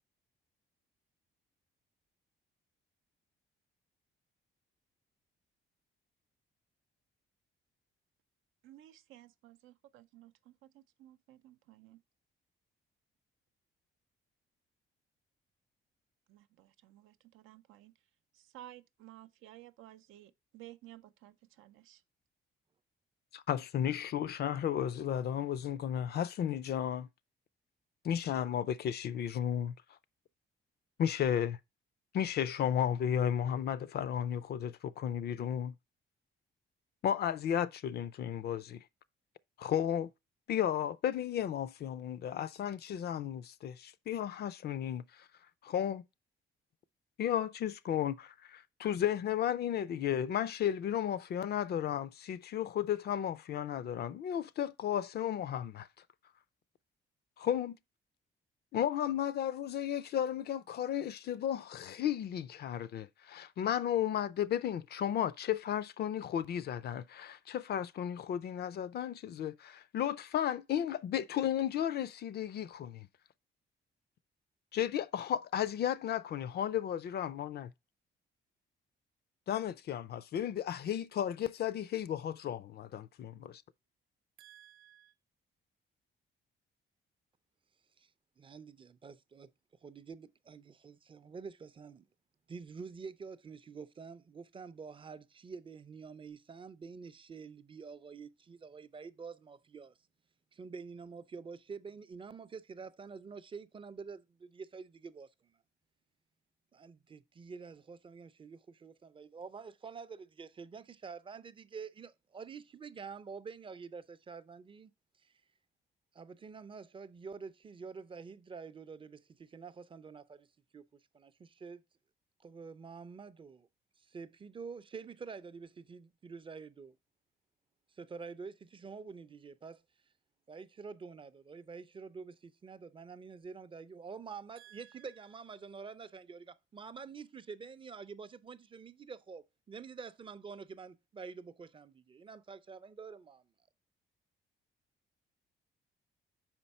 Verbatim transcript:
مرسی از بازی خوبتون. لطفا خودتون رو بدون پایین. من با احترام بهتون دادم پایین. ساید مافیای بازی بهنیا با طرف چالش. حسونی شو شهر بازی بعد هم بازی میکنه. حسونی جان میشه اما بکشی بیرون؟ میشه میشه شما بیای محمد فرهانی رو خودت بکنی بیرون؟ ما اذیت شدیم تو این بازی. خب بیا ببین یه مافیا مونده اصلا چیزم نیستش. بیا حسونی. خب بیا چیز کن. تو ذهن من اینه دیگه، من شلبی رو مافیا ندارم، سیتیو خودت هم مافیا ندارم، میفته قاسم و محمد. خب محمد در روز یک داره میگم کار اشتباه خیلی کرده. من اومده ببین شما چه فرض کنی خودی زدن چه فرض کنی خودی نزدن چیزه. لطفا این ب... تو اینجا رسیدگی کنین. جدی ها- اذیت نکنی حال بازی رو. اما نه دمت گرم هست. ببین به- هی تارگت زدی هی باهات راه اومدم تو این بازی. نه دیگه پس خود دیگه ب- اگه خود ولش مثلا دید روز یک یادتونه چی گفتم گفتم با هرچی بهنیام ایسم بین شلبی آقای چیز آقای وحید باز مافیاست، چون بین اینا مافیا باشه بین اینا هم مافیاست که رفتن از اونها شیک کنن بره یه ساید دیگه باز کنن. من دیگه از خواستم بگم شلبی خوب شد گفتم وحید آقا من اشکال نداره دیگه، شلبی هم که شهروند دیگه این آره یه چی بگم بابا بین آگه درصد شهروندی. البته این هم هست شاید یار چیز یار وحید رای دو داده به سیتی که نخواستن دو نفری سیتی رو پوش کنن، چون شد خب محمد و سپید و شلبی تو رای دادی به سیتی دیروز رای دو سه تا رای دوی سیتی شما بودین دیگه. پس وحید چرا دو نداد؟ آقا وحید چرا دو به سیتی نداد؟ منم اینو زیرم درگیر. آقا محمد یه چی بگم محمد جان ناراحت نشین یاری کنم. محمد میفروشه بنی اگه باشه پوینتشو میگیره. خب نمیده دست من گانو که من وحیدو بکشم دیگه. اینم فکت شوین داره محمد.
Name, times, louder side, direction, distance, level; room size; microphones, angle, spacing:
voice 1, 8.6-12.0 16.3-17.9 18.3-22.0 84.4-85.1 134.6-135.2, right 14 dB, 85° right, 0.4 m, -55 dB
voice 2, 23.3-27.1 28.0-29.7 31.0-31.6 32.1-35.8 37.0-38.8 39.6-40.1 40.5-45.3 45.6-46.0 47.2-55.9 57.4-57.7 58.7-73.1 74.7-77.7 79.5-83.6, left 10 dB, 55° left, 0.4 m, -34 dB
voice 3, 88.4-89.5 89.8-92.1 92.5-99.9 100.5-105.3 106.7-114.9 115.2-115.3 116.1-120.5 120.7-120.8 121.1-121.8 122.4-123.7 124.0-127.0 128.0-129.8 130.5-143.4, right 5 dB, 25° right, 0.4 m, -47 dB
5.3 x 4.4 x 4.1 m
cardioid pair, 90°, 20 cm